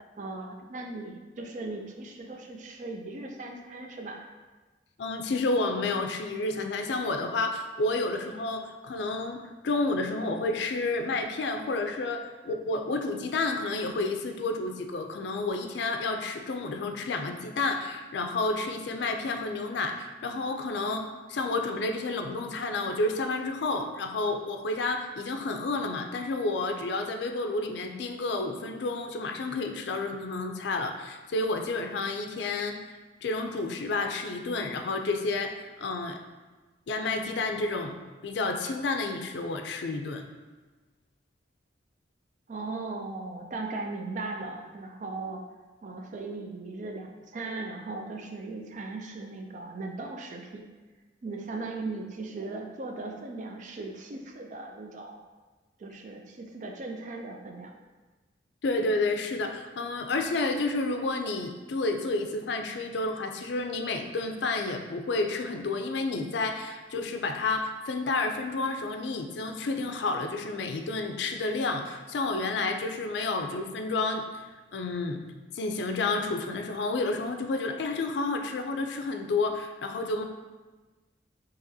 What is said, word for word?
呃，那你就是你平时都是吃一日三餐是吧？嗯，其实我没有吃一日三餐。像我的话，我有的时候可能中午的时候我会吃麦片，或者是我我我煮鸡蛋，可能也会一次多煮几个。可能我一天要吃中午的时候吃两个鸡蛋，然后吃一些麦片和牛奶。然后可能像我准备的这些冷冻菜呢，我就是下班之后，然后我回家已经很饿了嘛，但是我只要在微波炉里面叮个五分钟，就马上可以吃到热腾腾的菜了。所以我基本上一天这种主食吧吃一顿，然后这些嗯燕麦鸡蛋这种比较清淡的饮食我吃一顿。哦，大概明白了。然后，呃，所以你一日两餐，然后都是一餐是那个冷冻食品，那相当于你其实做的分量是七次的那种，就是七次的正餐的分量。对对对，是的，嗯，而且就是如果你做做一次饭吃一周的话，其实你每顿饭也不会吃很多，因为你在就是把它分袋儿分装的时候，你已经确定好了就是每一顿吃的量。像我原来就是没有就是分装，嗯，进行这样储存的时候，我有的时候就会觉得，哎呀，这个好好吃，或者吃很多，然后就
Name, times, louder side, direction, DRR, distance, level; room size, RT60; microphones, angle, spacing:
voice 1, 0.2-4.3 42.5-45.4 45.8-50.6 51.2-55.2 55.8-57.7, right 3 dB, 45° right, 2 dB, 0.4 m, -38 dB
voice 2, 5.0-32.7 33.2-36.2 36.9-38.0 38.2-40.2 58.6-74.4 74.7-75.2 75.5-80.2, left 3 dB, 70° left, 5 dB, 0.4 m, -30 dB
4.9 x 2.9 x 2.7 m, 1.3 s
head